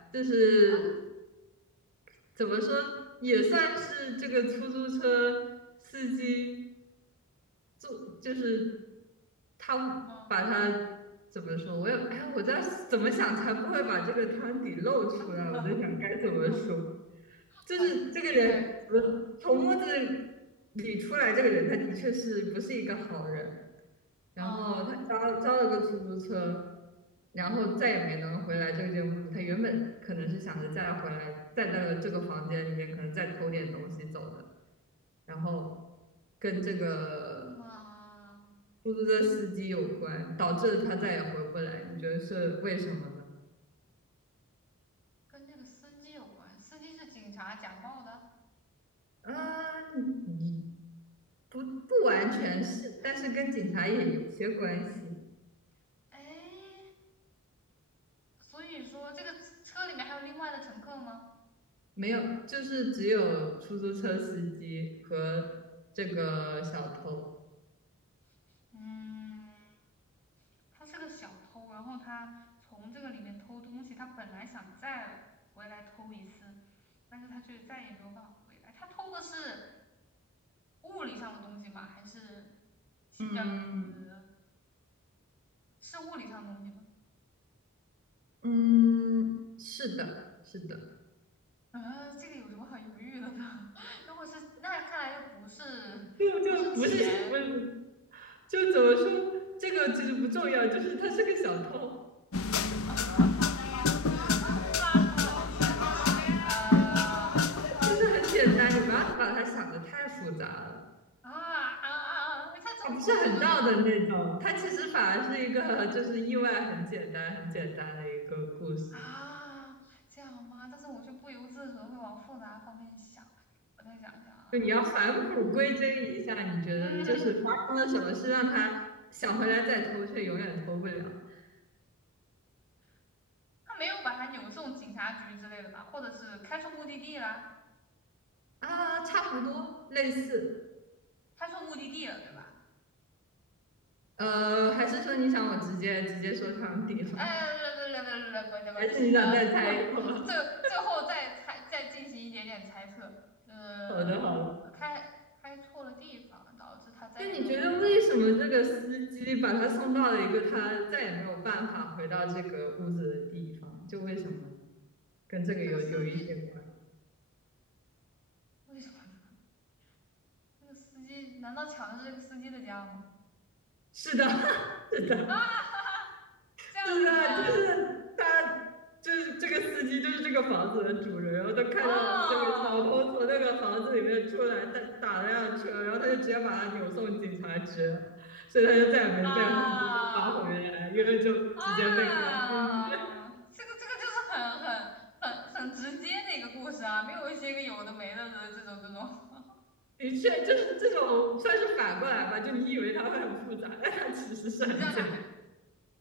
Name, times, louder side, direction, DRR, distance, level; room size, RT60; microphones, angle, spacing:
voice 1, 0.1-0.9 2.4-2.9 3.2-5.4 5.9-6.5 7.8-8.7 9.6-9.9 10.3-10.8 11.3-16.8 17.7-18.6 18.9-20.2 20.7-23.5 24.4-26.6 27.3-34.4 35.3-35.7 36.4-37.5 38.8-43.2 49.2-50.6 51.5-55.1 62.0-65.5 66.0-67.2 83.2-83.9 88.4-89.3 89.6-90.1 90.5-90.8 94.7-94.8 96.2-97.6 98.1-99.3 99.6-101.9 107.8-110.8 112.8-118.8 124.5-128.8 129.2-131.4 138.6-140.5 144.2-147.2 148.8-150.2 153.9-154.5 157.2-164.6 165.3-166.7 173.9-175.3 176.6-177.8 178.2-178.5 179.0-189.6 190.1-193.0 200.0-205.1, right 1 dB, 40° right, 4 dB, 5.2 m, -30 dB
voice 2, 15.2-15.8 16.4-16.6 17.5-18.7 18.9-19.1 24.4-24.9 37.0-38.5 45.3-48.2 52.2-52.4 53.0-53.1 56.1-56.9 58.4-61.2 68.7-69.7 70.7-75.2 75.6-76.6 77.1-79.6 80.8-82.5 83.1-84.2 85.8-86.8 91.7-96.1 96.5-97.3 102.9-103.5 104.4-107.3 108.4-108.6 111.2-113.7 118.9-123.2 123.8-124.7 125.2-125.8 126.8-127.5 133.7-137.4 141.4-142.5 147.2-153.1 153.5-154.4 154.7-155.1 155.4-157.9 165.7-166.3 168.7-169.4 170.6-173.0 175.3-176.1 176.7-177.7 181.8-182.9 189.2-190.4 191.6-199.5 204.6-205.2, equal, 10° left, 3 dB, 6.0 m, -39 dB
sound 1, 102.3-109.2, left 3 dB, 75° left, 1.0 m, -28 dB
28.5 x 16.5 x 6.7 m, 1.0 s
head